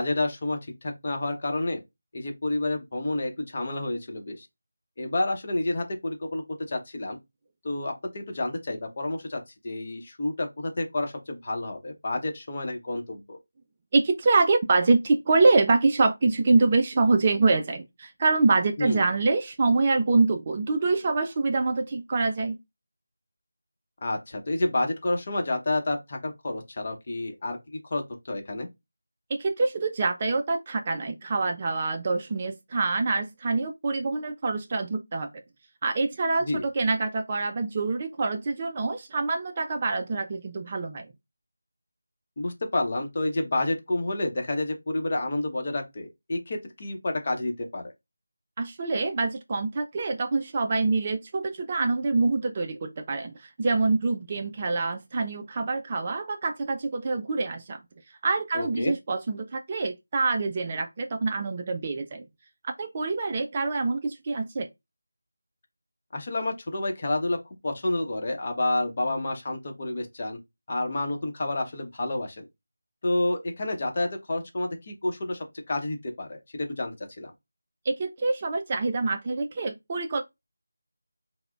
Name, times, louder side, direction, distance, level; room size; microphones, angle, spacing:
voice 1, 0.0-1.8 2.1-4.5 5.0-7.2 7.6-13.4 18.8-19.0 24.0-28.7 36.4-36.6 42.4-47.8 58.5-58.9 66.1-67.4 67.6-70.4 70.7-72.4 73.0-77.3, left 2 dB, 40° left, 0.8 m, -29 dB
voice 2, 13.9-22.6 29.3-35.3 35.8-41.1 48.6-57.8 58.2-62.3 62.6-64.7 77.9-80.2, right 3 dB, 30° right, 0.3 m, -25 dB
5.7 x 2.1 x 2.3 m
figure-of-eight pair, 165°, 0 cm